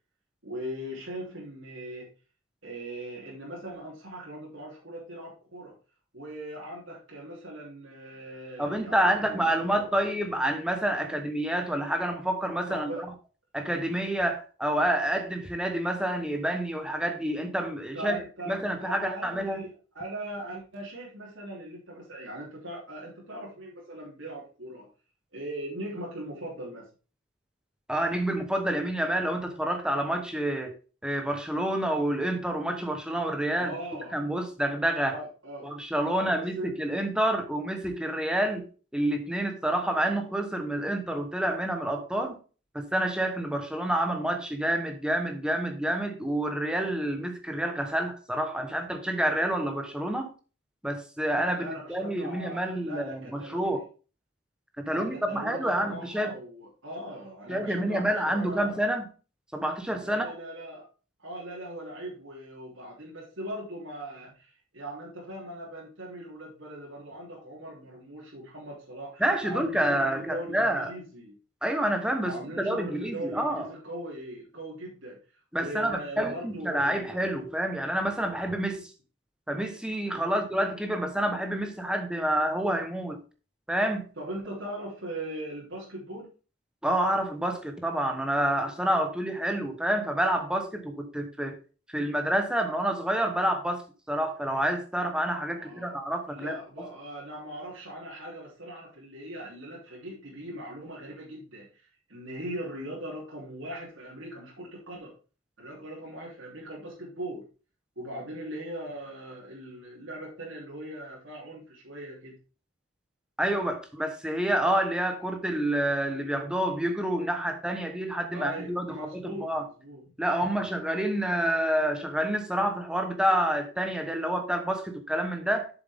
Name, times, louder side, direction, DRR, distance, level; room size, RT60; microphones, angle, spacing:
voice 1, 0.4-2.1 2.6-5.7 6.1-9.9 12.7-13.1 17.9-24.9 25.3-26.9 33.5-34.2 35.0-35.7 36.1-36.7 51.6-53.8 54.9-58.8 60.0-60.9 61.2-71.3 72.2-75.2 75.6-77.1 80.1-80.4 84.2-86.3 95.6-95.9 96.3-105.1 105.6-107.4 107.9-112.4 118.3-120.0, right 1 dB, 75° right, -5 dB, 3.2 m, -40 dB
voice 2, 8.6-13.1 13.5-18.2 18.5-19.6 27.9-30.7 31.0-33.7 34.1-35.2 35.6-38.7 38.9-42.4 42.7-50.3 50.8-53.8 54.8-56.4 57.5-59.0 59.5-60.3 69.2-70.9 71.6-73.7 75.5-78.9 79.5-83.2 83.7-84.1 86.8-91.6 91.9-93.8 94.1-96.5 113.4-118.9 119.1-119.6 120.2-125.7, right 1 dB, 5° right, 5 dB, 1.1 m, -28 dB
7.8 x 7.3 x 3.6 m, 0.35 s
head